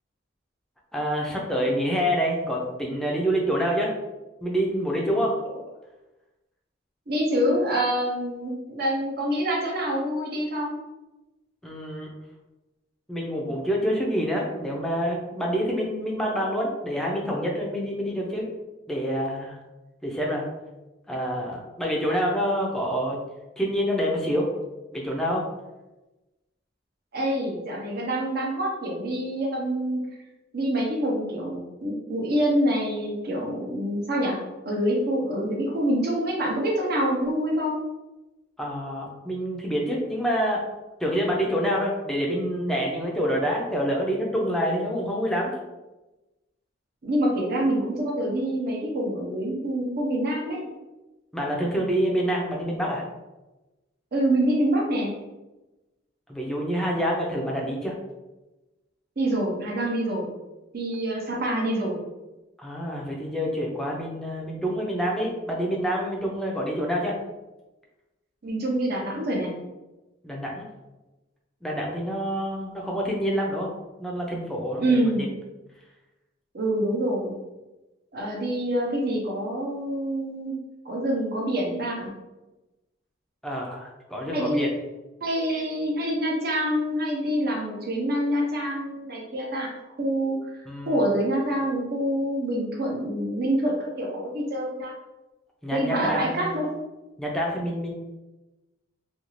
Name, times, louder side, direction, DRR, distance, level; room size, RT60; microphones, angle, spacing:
voice 1, 0.9-4.0 4.4-5.4 11.6-12.1 13.1-18.4 18.9-19.6 20.0-20.5 21.1-23.2 23.6-24.5 24.9-25.5 38.6-40.7 41.0-45.5 51.3-53.0 56.3-58.0 62.6-67.2 70.2-70.7 71.6-73.7 74.0-75.3 83.4-84.7 90.6-91.0 95.6-96.5 97.2-97.9, equal, ahead, -2 dB, 0.5 m, -27 dB
voice 2, 7.1-10.8 27.1-30.0 30.5-34.4 34.7-37.8 47.0-50.7 54.1-55.1 59.2-60.3 60.7-62.0 68.4-69.5 74.8-75.3 76.5-77.3 78.1-80.5 80.8-82.1 84.3-84.7 85.2-89.7 90.0-90.3 90.9-94.9 95.7-96.7, right 1 dB, 55° right, -2 dB, 0.7 m, -26 dB
2.5 x 2.4 x 3.1 m, 1.1 s
head